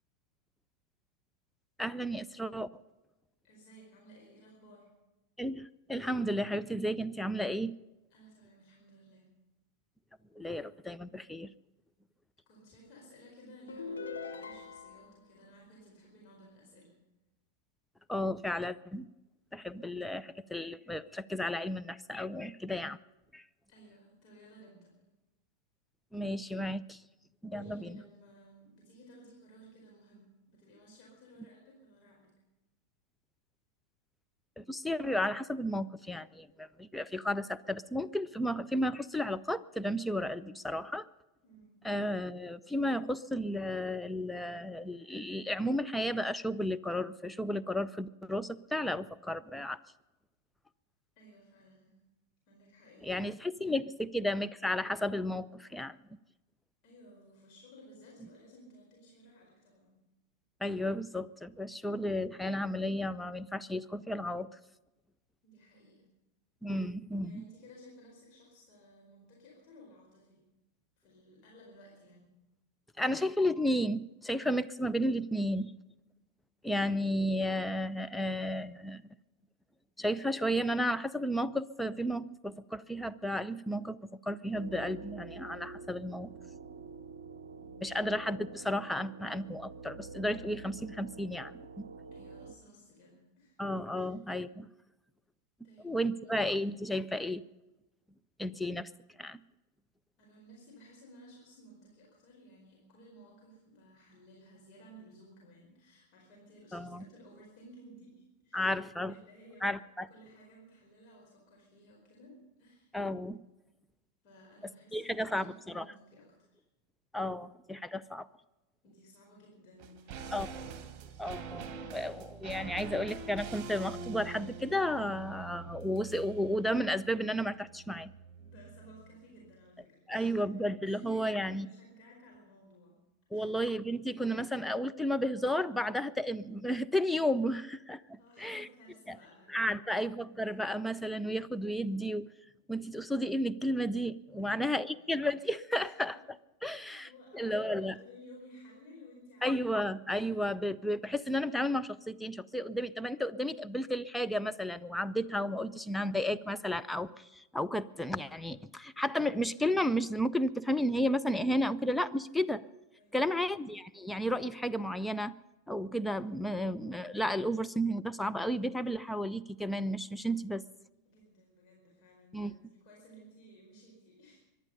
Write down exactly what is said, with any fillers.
اهلا يا اسراء. ازيك عاملة ايه ايه الأخبار؟ ال- الحمد لله يا حبيبتي، ازيك انتي عامله ايه؟ أنا تمام الحمد لله. الحمد لله يا رب دايما بخير. كنت شايفة أسئلة كده ليها علاقة بحياة الشخصيات وكده، أنا عارفة انتي بتحبي النوع ده من الأسئلة. اه فعلا، بحب الحاجات اللي بتركز على علم النفس او كده يعني. أيوة طب يلا نبدأ. ماشي معاكي، يلا قوليلي بينا. لما بتيجي تاخدي قرار كده مهم بتبقي ماشية أكتر ورا قلبك ولا ورا عقلك؟ بصي، بيبقى على حسب الموقف يعني، م- مش بيبقى في قاعده ثابته، بس ممكن فيما فيما يخص العلاقات بمشي ورا قلبي بصراحه. مم. آه، فيما يخص ال ال ال- عموم الحياه بقى، شغل قرار في شغل قرار في الدراسه بتاع، لا بفكر بعقلي. أيوة فعلا عندك حق يعني يعني. تحسي ميكس كده، ميكس على حسب الموقف يعني. أيوة وفي الشغل بالذات يبقى لازم ت- تمشي ورا عقلك طبعا. ايوه بالظبط، الشغل الحياه العمليه ما ينفعش يدخل فيها العواطف. دي حقيقة. امم يعني أمم. انتي كده شايفة نفسك شخص منطقي أكتر ولا عاطفي؟ في الأغلب الوقت يعني. انا شايفه الاثنين، شايفه ميكس ما بين الاثنين يعني. آه، آه، شايفه شويه ان انا على حسب الموقف، في مواقف بفكر فيها بعقلي، في مواقف بفكر فيها بقلبي، يعني على حسب الموقف. مش قادره احدد بصراحه انه انه اكتر، بس تقدري تقولي خمسين خمسين يعني. أيوة نص نص كده. اه اه ايوه. طيب وانت بقى ايه، انت شايفه ايه؟ انت نفسك يعني. انا عن نفسي بحس ان انا شخص منطقي اكتر، يعني كل المواقف بحللها زياده عن اللزوم كمان. عارفه انت اه الشخصيات الاوفر ثينكينج دي عارفه اللي هي عارفه. كل حاجه بتحللها وتفكر فيها وكده. اه فانا بس دي بحس ان حاجة انا صعبة بصراحة. منطقي اكتر. اه دي حاجة صعبة. دي صعبه جدا. اه اه يعني عايزة اقول لك، انا كنت مخطوبة لحد كده، آه، وس- و- وده من اسباب ان انا ما ارتحتش معاه. ده سبب كافي جدا على فكره. ايوه بجد، اللي هو يعني يعني بشجعك على الموضوع. والله يا بنتي كنا مثلا اقول كلمة بهزار، بعدها ت- تاني يوم اه اللي هو كارثه بقى قعد بقى يعني. يفكر بقى مثلا وياخد ويدي و... وانتي تقصدي ايه من الكلمة دي ومعناها ايه الكلمة دي. هو اللي هو هيفضل لا. طول اليوم يحلل وانتي عارفه. ايوه ايوه، ب- ب- بحس ان انا بتعامل مع شخصيتين، شخصيه قدامي، طب انت قدامي تقبلت الحاجه مثلا وعديتها وما قلتش انها مضايقاك مثلا، او او كانت يعني، حتى م- مش كلمه، مش ممكن تفهمي ان هي مثلا اهانه او كده، لا مش كده، ايوه كلام عادي يعني، يعني رايي في حاجه معينه او كده. م- م- لا الاوفر سينكينج ده صعب قوي، بيتعب اللي حواليكي كمان، مش مش انت بس. جدا بجد فعلا، مم. فانتي كويس ان انتي مشيتي.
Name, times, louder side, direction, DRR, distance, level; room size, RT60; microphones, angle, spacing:
voice 1, 1.8-2.7 5.4-7.7 10.4-11.5 18.1-19.1 19.5-23.0 23.3-23.4 26.1-27.0 27.4-28.0 34.6-41.1 41.8-49.8 53.0-56.0 60.6-64.5 66.6-67.4 73.0-75.7 76.6-79.1 80.0-84.0 84.2-86.3 87.8-91.9 93.6-94.7 95.8-97.4 98.4-98.9 99.2-99.4 106.7-107.0 108.5-109.1 109.6-110.1 112.9-113.4 114.9-115.9 117.1-118.3 120.3-120.5 121.2-128.1 130.1-131.7 133.3-138.7 139.1-139.2 139.5-142.3 142.7-146.2 146.6-147.1 147.3-148.0 149.4-162.6 163.1-165.3 165.7-170.6 172.3-172.5, equal, 5° left, 10 dB, 0.5 m, -33 dB
voice 2, 3.4-4.9 8.1-9.3 12.5-16.9 23.7-24.9 27.5-32.3 41.4-41.7 51.1-52.0 52.5-53.3 53.6-54.0 56.8-60.0 65.4-66.1 67.2-70.4 71.0-72.3 87.6-87.9 92.1-93.6 93.9-94.1 95.6-96.0 96.2-96.4 100.2-108.7 109.1-109.7 110.1-113.0 114.2-116.6 118.8-121.3 128.3-132.9 133.3-133.5 138.2-140.1 144.4-145.1 145.8-146.2 146.6-149.6 163.0-163.4 171.0-174.4, equal, 40° left, -2 dB, 4.7 m, -57 dB
sound 1, 13.7-15.2, left 4 dB, 75° left, 1.3 m, -41 dB
sound 2, 84.5-92.5, right 4 dB, 65° right, 0.7 m, -47 dB
sound 3, 119.8-129.2 129.4-129.5, right 5 dB, 35° right, 1.9 m, -45 dB
23.5 x 11.0 x 5.6 m, 1.0 s
figure-of-eight pair, 90°, 0 cm